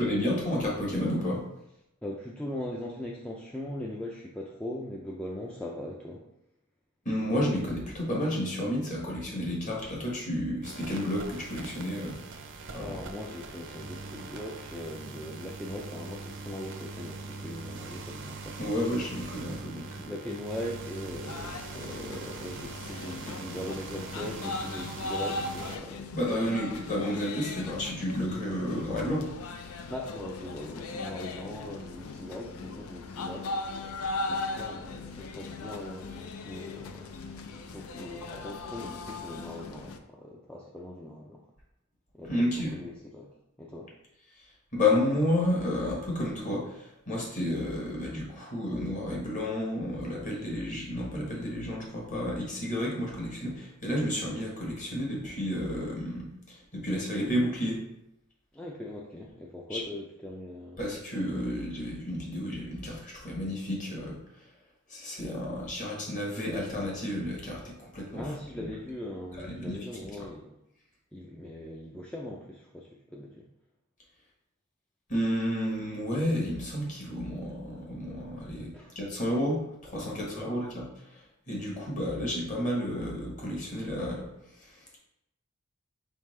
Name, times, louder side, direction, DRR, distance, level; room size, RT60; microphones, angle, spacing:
voice 1, 0.0-1.4 7.0-12.2 12.7-13.0 18.6-20.1 26.1-29.3 42.2-42.7 44.3-57.8 59.7-59.8 60.8-64.5 64.9-68.3 68.6-68.7 69.4-69.9 75.1-85.0, left 1 dB, 35° left, -3 dB, 1.3 m, -31 dB
voice 2, 2.0-6.2 12.8-18.6 20.0-26.2 29.9-33.6 34.3-37.4 37.7-41.4 42.1-43.3 43.6-43.9 58.5-60.8 65.4-65.6 68.1-70.5 71.1-73.5 78.7-79.0 80.1-80.6, left 1 dB, 5° left, -3 dB, 0.3 m, -40 dB
sound 1, 10.6-25.8, right 3 dB, 60° right, 0.5 m, -42 dB
sound 2, 21.2-40.0, left 3 dB, 90° left, 0.4 m, -38 dB
4.6 x 3.5 x 3.2 m, 0.83 s
head